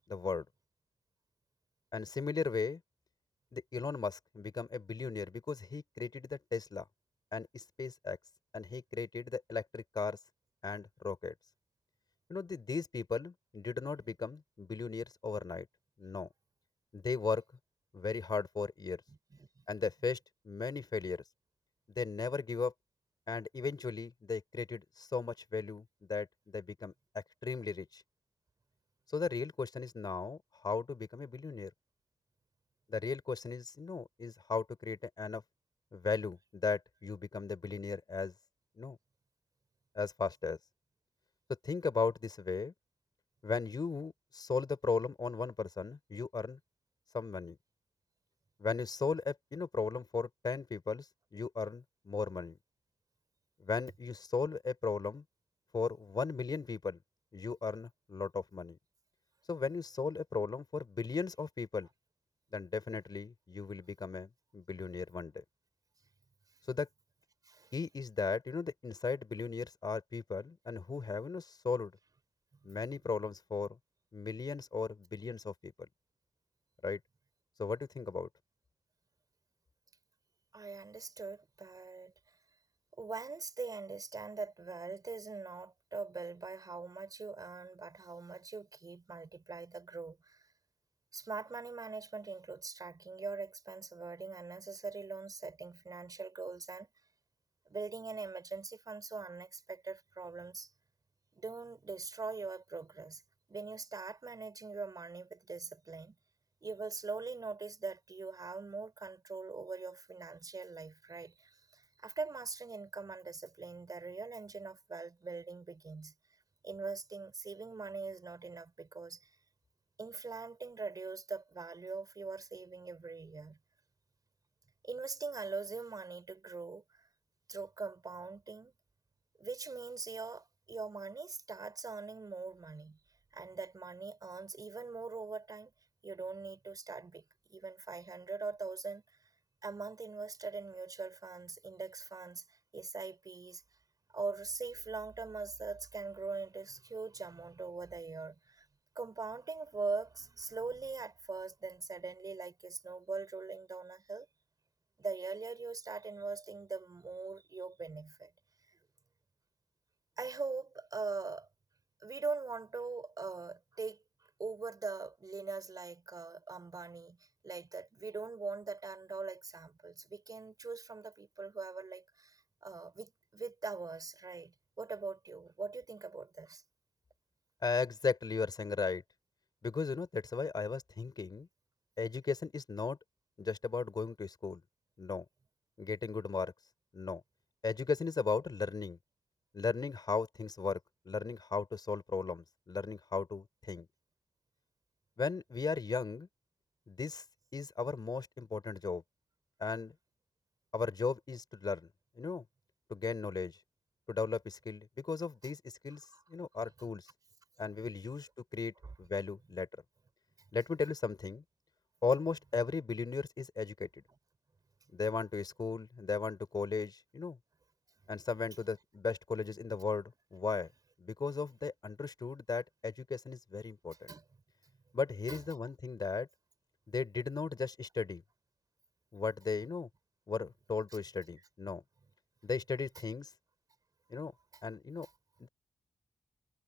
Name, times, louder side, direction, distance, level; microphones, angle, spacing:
voice 1, 0.1-0.4 1.9-2.8 3.5-6.8 7.3-8.2 8.5-10.2 10.6-11.3 12.3-15.7 16.0-16.3 16.9-17.4 17.9-19.0 19.7-20.2 20.4-21.2 21.9-22.7 23.3-25.8 26.1-28.0 29.1-31.7 32.9-35.4 35.9-38.3 38.8-39.0 39.9-40.6 41.6-42.7 43.4-46.6 47.1-47.6 48.6-51.1 51.3-52.6 53.6-55.2 55.7-57.0 57.3-58.8 59.5-61.9 62.5-65.4 66.7-66.9 67.7-71.9 72.6-73.7 74.1-75.9 76.8-77.0 77.6-78.3 177.6-179.0 179.6-181.5 182.0-183.0 183.4-184.6 185.0-185.2 185.8-186.5 186.9-187.2 187.6-189.0 189.5-190.8 191.0-193.9 195.2-196.3 196.9-197.2 197.5-199.0 199.6-199.9 200.7-201.9 202.2-202.4 202.9-203.6 204.1-207.1 207.6-208.7 209.0-209.7 210.5-211.4 212.0-214.0 214.9-217.4 218.1-220.7 221.0-224.1 224.9-226.3 226.9-228.2 229.1-229.9 230.3-231.8 232.4-233.3 234.1-234.3 234.6-235.1 235.4-235.5, left 4 dB, 55° left, 6.6 m, -36 dB
voice 2, 19.1-19.6 67.4-67.7 72.6-72.7 80.5-82.4 83.0-90.5 91.1-96.9 97.7-100.7 101.3-103.2 103.5-106.1 106.6-116.1 116.6-119.3 120.0-123.6 124.8-127.1 127.5-128.7 129.4-133.0 133.3-135.7 136.0-137.2 137.5-139.2 139.6-143.6 144.1-148.7 148.9-154.3 155.0-158.3 160.2-161.5 162.0-164.0 164.4-176.6 208.8-208.9 223.9-224.2 225.3-225.4 230.9-231.0, right 4 dB, 50° right, 6.0 m, -42 dB
cardioid pair, 45°, 8 cm